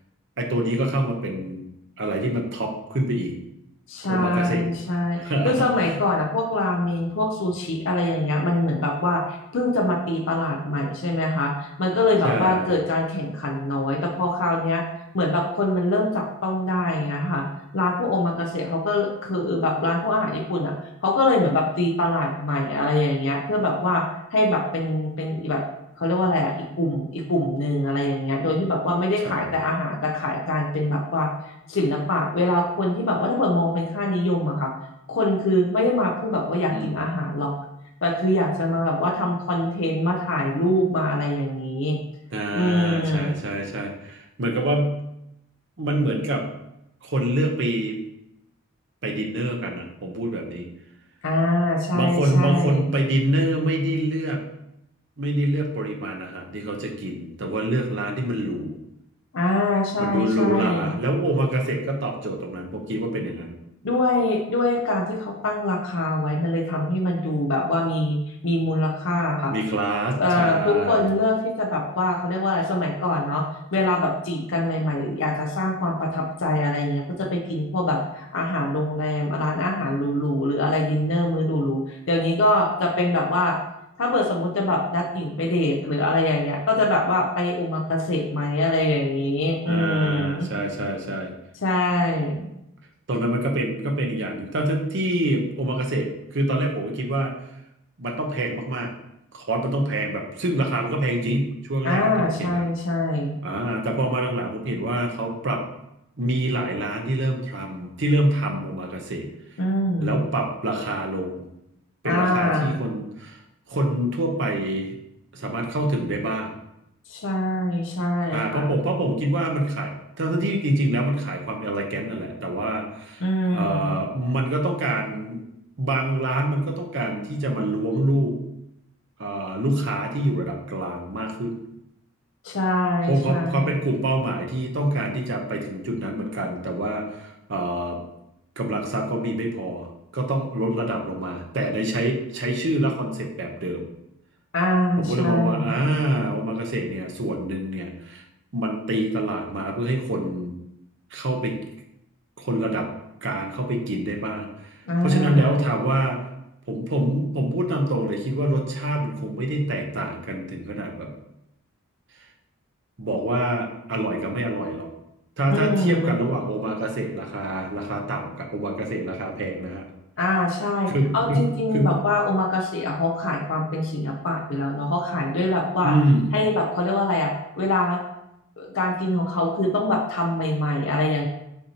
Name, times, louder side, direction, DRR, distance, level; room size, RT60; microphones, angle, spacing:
voice 1, 0.4-1.6 2.0-3.3 4.1-4.6 5.2-6.0 12.2-12.7 29.2-29.5 36.7-36.9 42.3-45.0 45.8-46.5 47.0-48.0 49.0-50.7 51.9-54.4 55.2-58.7 60.0-63.6 69.5-71.1 89.7-91.3 93.1-97.3 98.0-98.9 99.3-102.0 102.4-102.6 103.4-105.6 106.2-109.3 110.0-111.5 112.0-113.4 113.7-115.0 115.3-116.5 118.3-123.2 123.5-125.4 125.8-128.4 129.2-131.6 133.0-138.0 138.6-139.9 140.1-143.8 145.0-148.2 148.5-150.5 151.1-151.6 152.4-152.9 153.2-154.8 155.0-156.2 156.7-161.1 163.0-164.9 165.4-169.8 170.9-172.0 175.8-176.3, right 1 dB, 55° right, 2 dB, 0.7 m, -25 dB
voice 2, 3.9-14.8 15.1-17.5 17.7-20.7 21.0-25.6 26.0-31.3 31.7-34.7 35.1-37.5 38.0-42.0 42.5-43.3 51.2-52.9 59.3-61.0 63.8-68.2 68.4-69.5 70.2-73.5 73.7-83.6 84.0-90.5 91.6-92.5 101.8-103.4 109.6-110.3 112.0-112.8 117.1-118.7 123.2-124.0 132.4-133.7 144.5-145.7 154.9-155.6 165.5-166.1 170.2-175.9 176.3-178.0 178.6-181.3, left 1 dB, 60° left, 1 dB, 0.5 m, -23 dB
6.7 x 2.8 x 2.8 m, 0.83 s
head